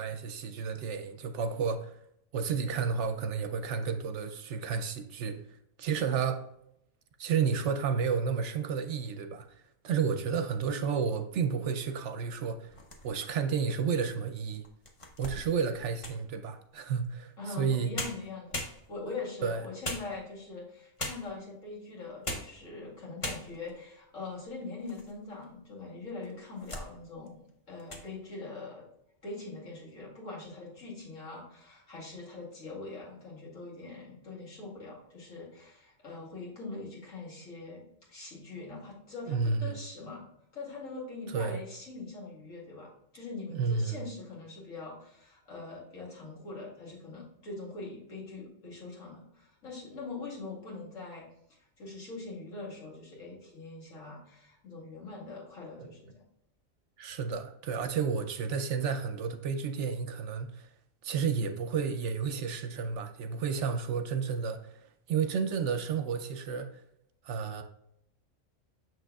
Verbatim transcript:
一些喜剧的电影，就包括我自己看的话，我可能也会看更多的去看喜剧，即使它，其实你说它没有那么深刻的意义，对吧？但是我觉得很多时候我并不会去考虑说我去看电影是为了什么意义，我只是为了开心，对吧？所以一样的一样的，我我也是，我现在就是看到一些悲剧的，就是可能感觉，呃，随着年龄的增长，就感觉越来越看不了那种呃悲剧的悲情的电视剧了，不管是它的剧情啊，还是它的结尾啊，感觉都有点都有点受不了，就是呃会更乐意去看一些喜剧，哪怕知道它更真实嘛，但是它能够给你带来对心理上的愉悦，对吧？就是你们这现实可能是比较。呃比较残酷的，但是可能最终会以悲剧为收场的。那是那么为什么我不能在就是休闲娱乐的时候，就是哎体验一下那种圆满的快乐，就是这样。是的，对，而且我觉得现在很多的悲剧电影可能其实也不会，也有一些失真吧，也不会像说真正的，因为真正的生活其实。呃。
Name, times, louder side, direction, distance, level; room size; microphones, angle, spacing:
voice 1, 0.0-2.0 2.3-6.4 7.2-12.7 13.0-14.6 15.2-17.9 19.4-19.6 39.3-39.8 41.3-41.6 43.5-44.0 55.8-55.9 57.0-60.7 61.0-66.8 67.2-67.6, right 6 dB, 65° right, 0.8 m, -31 dB
sound 1, 12.7-13.4 14.0-14.1 14.6-16.3 17.6-17.7 18.0-19.2 19.8-20.5 21.0-21.5 22.1-22.6 22.9-23.0 23.2-23.8 24.3-25.1 25.4-25.5 26.2-26.9 27.3-27.5 27.8-28.1, left 1 dB, 30° left, 0.7 m, -39 dB
voice 2, 17.4-18.6 18.9-27.4 27.7-28.9 29.2-40.3 40.5-56.2, left 3 dB, 75° left, 2.7 m, -43 dB
6.6 x 6.2 x 2.3 m
omnidirectional pair, 1.4 m